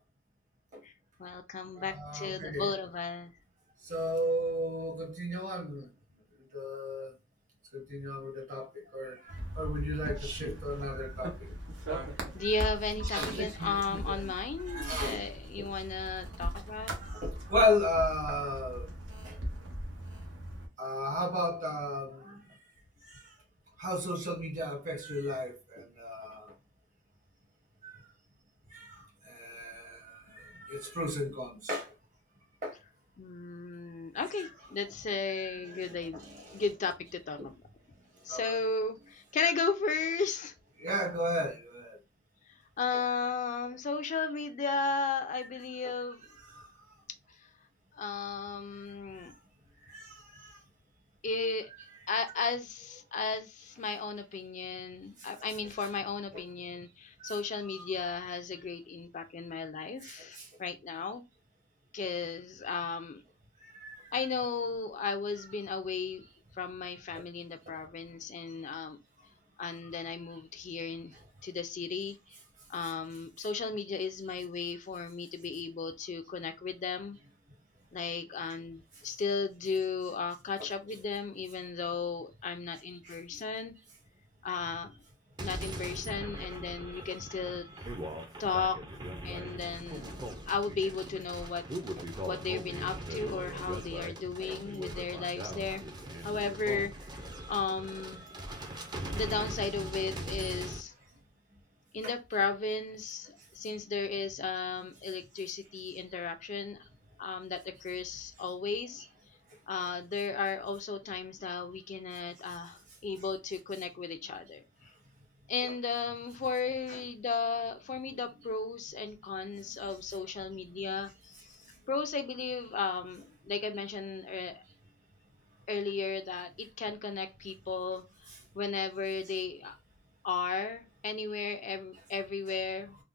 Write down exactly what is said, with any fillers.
Welcome back Uh, to the both okay, of us. so continue on. With the, let's continue on with the topic, or or would you like to shift to another topic? Do you have any topic in, um on mind that you wanna talk about? Well, uh, uh, how about um, how social media affects your life and, uh, and its pros and cons? Mm, okay, that's a good i- good topic to talk about. Okay. So, can I go first? Yeah, go ahead. Go ahead. Um, social media, I believe, um, it, a- as as my own opinion, I, I mean, for my own opinion, social media has a great impact in my life right now because um I know I was been away from my family in the province, and um and then I moved here in to the city. Um social media is my way for me to be able to connect with them, like and still do uh, catch up with them even though I'm not in person. Uh not in person, and then we can still Meanwhile, back talk, at the young and man's then home I will be able to know what who would be called what they've been up to or home how they are dressed doing like with their lives there. However, um the downside of it is in the province, since there is um electricity interruption um that occurs always, uh there are also times that we cannot uh able to connect with each other. And um for the for me, the pros and cons of social media, pros, I believe, um like I mentioned uh, earlier, that it can connect people whenever they are, anywhere, ev- everywhere,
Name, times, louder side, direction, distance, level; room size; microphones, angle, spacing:
voice 1, 1.2-3.3 12.3-16.9 33.2-37.6 38.2-40.5 42.8-46.2 47.9-49.3 51.2-51.7 52.1-61.2 61.9-63.2 64.1-66.2 66.5-69.0 69.6-71.1 71.4-72.2 72.7-77.2 77.9-83.7 84.4-84.9 85.4-87.7 88.4-88.8 89.2-90.0 90.5-91.6 92.2-95.8 96.2-98.3 99.1-100.9 101.9-106.8 107.2-109.0 109.7-114.6 115.5-121.4 121.9-124.6 125.7-129.7 130.2-132.9, left 4 dB, 40° left, 0.4 m, -35 dB
voice 2, 1.8-2.7 3.9-5.9 6.5-7.1 7.7-11.3 12.4-12.6 13.0-13.4 14.7-15.2 15.6-15.7 17.0-18.9 19.2-19.4 20.8-22.3 23.8-26.5 27.8-27.9 28.7-29.0 29.3-30.0 30.3-31.9 32.6-32.7 34.4-34.7 35.4-36.0 36.2-36.7 37.4-37.5 38.3-38.6 39.4-39.5 40.8-42.0 42.9-43.0 46.5-46.7 49.9-50.1 50.4-50.5 56.3-56.4 57.2-58.1 60.0-60.4 63.8-63.9 67.1-67.2 89.9-90.2 91.9-92.0 94.4-94.9 102.0-102.1 115.6-115.7 116.9-117.0, left 1 dB, 45° right, 1.0 m, -34 dB
sound 1, 9.3-20.7, equal, 85° right, 0.8 m, -39 dB
sound 2, 85.4-100.8, right 1 dB, 25° right, 0.5 m, -40 dB
3.6 x 2.0 x 2.5 m
head